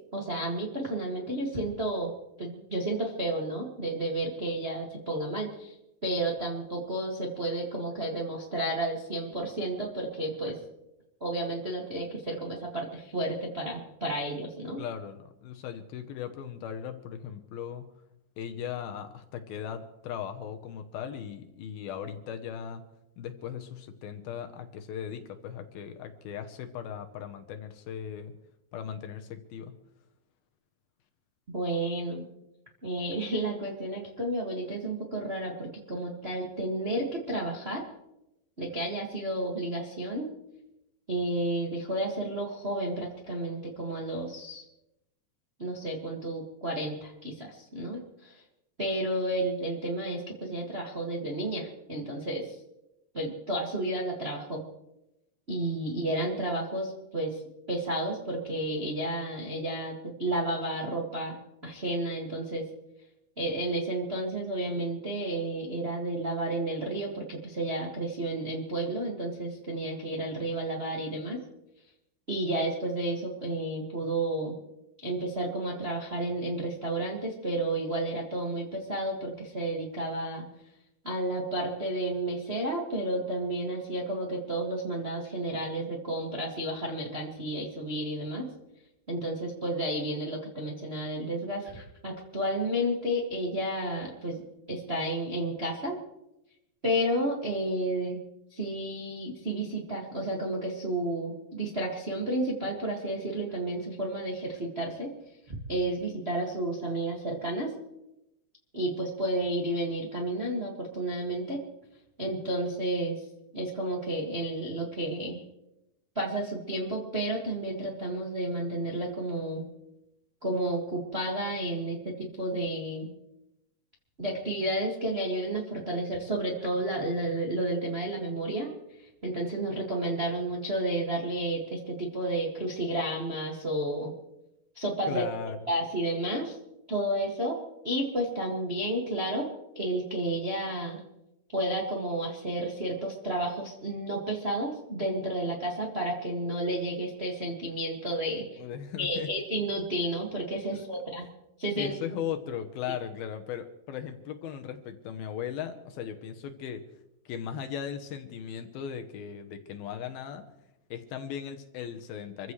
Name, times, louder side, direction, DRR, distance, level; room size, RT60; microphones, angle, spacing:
voice 1, 0.1-2.1 2.4-5.7 6.0-10.6 11.2-14.8 31.5-32.3 32.8-37.8 38.6-40.3 41.1-44.6 45.6-48.4 48.8-52.5 53.1-54.6 55.5-57.4 57.7-59.9 60.2-61.4 61.6-62.7 63.4-71.4 72.3-74.6 75.0-80.4 81.0-88.4 89.1-94.4 94.7-96.0 96.8-98.2 98.5-105.1 105.5-107.8 108.7-111.6 112.2-113.2 113.5-115.4 116.1-119.7 120.4-123.1 124.2-128.7 129.0-134.1 134.7-135.2 135.7-136.6 136.9-137.6 137.8-139.5 139.7-141.0 141.5-148.6 149.0-151.3 151.6-151.9, right 1 dB, 40° right, -2 dB, 0.9 m, -31 dB
voice 2, 14.8-17.9 18.4-22.8 23.2-28.3 28.7-29.8 135.1-135.6 148.6-149.3 150.7-150.8 151.8-156.8 157.3-160.4 160.9-162.5, left 8 dB, 70° left, 6 dB, 2.6 m, -38 dB
26.5 x 15.0 x 3.2 m, 0.88 s
omnidirectional pair, 4.8 m